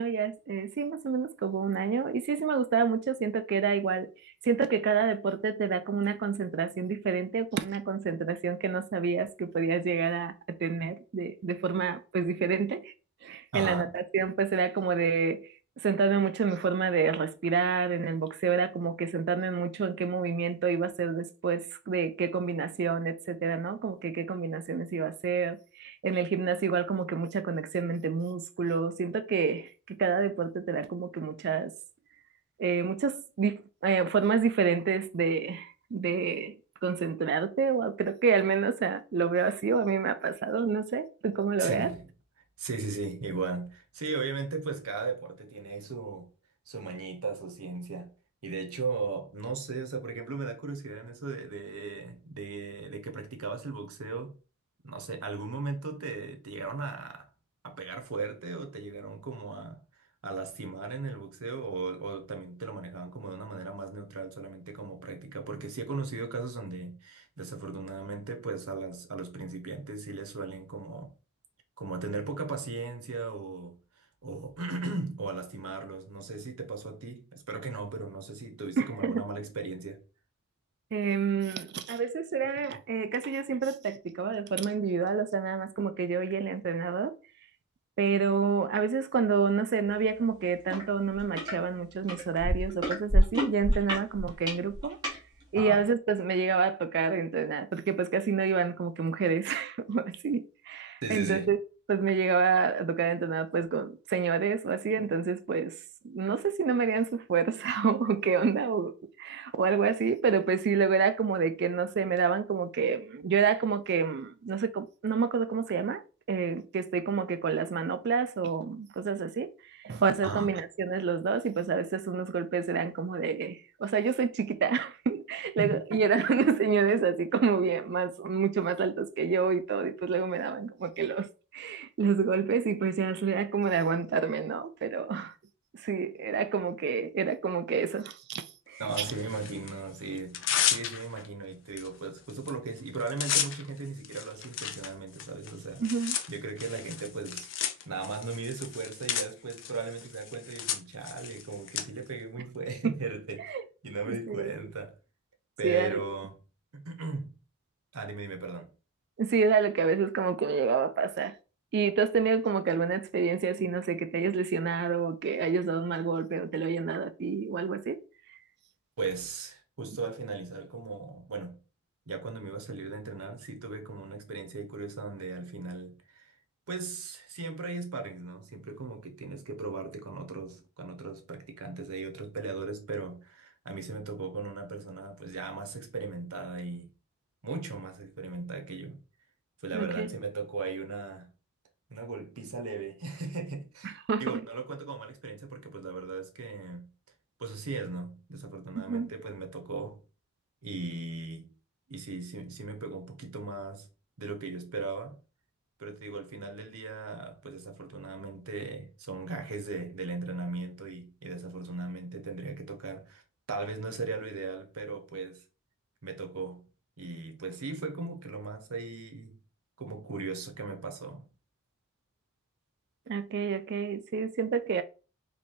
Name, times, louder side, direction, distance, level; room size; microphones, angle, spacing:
voice 1, 0.0-4.1 4.4-12.9 13.2-15.5 15.8-31.7 32.6-36.6 36.8-41.9 78.8-79.2 80.9-87.1 88.0-95.0 95.5-101.6 101.9-105.8 106.0-116.0 116.3-119.5 119.8-131.3 131.5-135.3 135.8-138.8 145.8-146.1 152.8-152.9 153.5-153.6 154.1-154.5 155.6-156.0 159.2-161.3 161.7-168.0 189.7-190.1 193.8-194.4 198.7-199.1 223.1-224.8, right 6 dB, 50° right, 0.3 m, -28 dB
voice 2, 13.5-14.0 41.6-42.1 42.6-46.3 46.7-48.1 48.4-54.3 54.8-57.3 57.6-59.8 60.2-71.1 71.8-73.8 74.2-80.0 95.5-95.9 101.0-101.6 120.2-120.5 125.6-125.8 138.8-147.5 147.9-153.6 153.8-154.9 155.6-156.4 156.7-157.3 157.9-158.7 169.0-171.6 172.1-176.3 176.7-186.9 187.4-189.0 189.6-191.3 191.9-193.9 194.2-196.9 197.4-200.0 200.6-201.5 201.9-203.9 204.2-205.2 205.8-213.2 213.5-215.4 216.0-216.7 217.0-219.4 219.8-221.3, right 4 dB, 85° right, 0.8 m, -37 dB
sound 1, 90.7-90.8 91.2-91.5 92.1-95.2 95.9-96.0, equal, 20° right, 1.2 m, -26 dB
Tearing, 138.9-139.7 140.2-141.3 141.8-141.9 142.2-142.5 142.8-151.8, left 9 dB, 60° left, 0.5 m, -33 dB
3.1 x 2.7 x 4.2 m
head